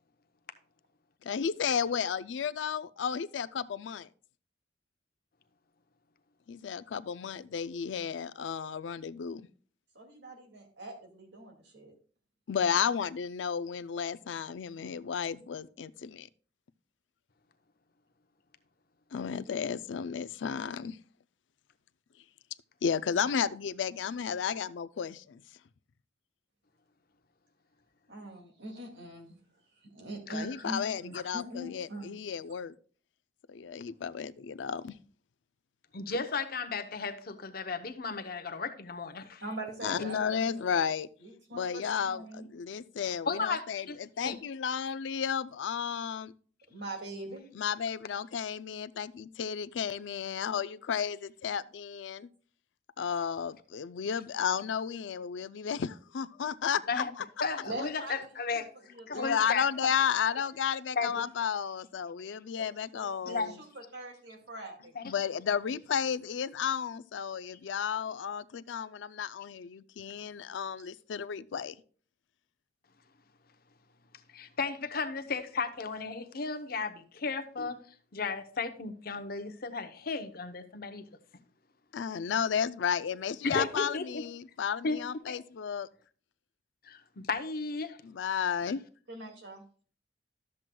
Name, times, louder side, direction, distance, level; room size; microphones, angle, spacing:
voice 1, 1.2-4.1 6.5-9.5 12.5-16.3 19.1-21.0 22.8-25.4 30.3-32.7 33.5-35.0 39.8-41.1 41.5-46.3 47.5-52.3 53.0-57.2 59.1-63.5 65.0-71.8 81.9-85.9 88.0-88.8, left 7 dB, 85° left, 0.4 m, -33 dB
voice 2, 9.9-11.9 28.1-29.4 29.8-32.2 39.4-40.9 41.2-42.5 46.7-47.4 57.6-60.4 62.6-64.9 70.8-70.9 82.2-82.4 89.1-89.6, right 1 dB, 75° right, 2.2 m, -43 dB
voice 3, 35.9-39.4 43.3-44.0 44.2-44.4 56.9-57.1 57.4-59.6 61.0-61.2 62.2-62.3 63.3-63.5 64.9-65.0 74.3-77.8 78.1-81.0 83.4-84.2 84.8-85.0 85.3-85.4 86.8-88.0, left 4 dB, 55° left, 0.8 m, -34 dB
12.5 x 7.5 x 2.3 m
head